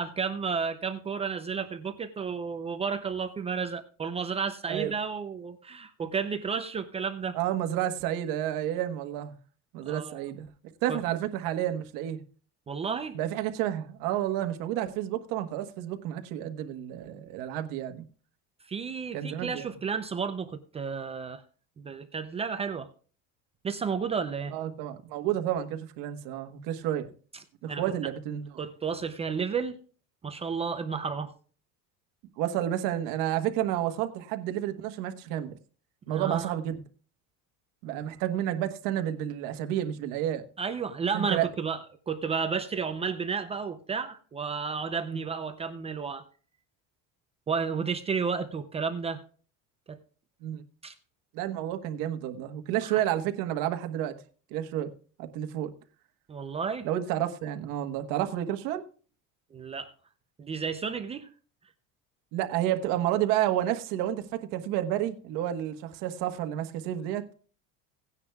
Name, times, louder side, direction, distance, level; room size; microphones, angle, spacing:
voice 1, 0.0-7.4 9.9-10.2 10.9-11.0 12.7-13.2 18.6-21.4 21.8-22.9 23.6-24.5 27.7-27.8 28.6-29.8 30.2-31.3 36.1-36.5 40.6-46.2 47.5-49.2 49.9-50.0 50.8-50.9 52.8-52.9 56.3-56.9 59.5-59.9 60.4-61.3, right 5 dB, 20° right, 0.5 m, -32 dB
voice 2, 7.3-9.3 9.7-10.5 10.8-12.2 13.1-18.0 19.1-19.7 24.5-27.1 27.6-28.4 32.4-35.6 36.1-36.8 37.8-40.4 41.1-41.5 45.1-45.2 50.4-50.6 51.3-54.2 54.5-54.9 55.2-55.7 56.8-58.8 62.3-67.3, right 12 dB, 70° right, 1.3 m, -30 dB
17.5 x 9.8 x 2.3 m
cardioid pair, 170°, 34 cm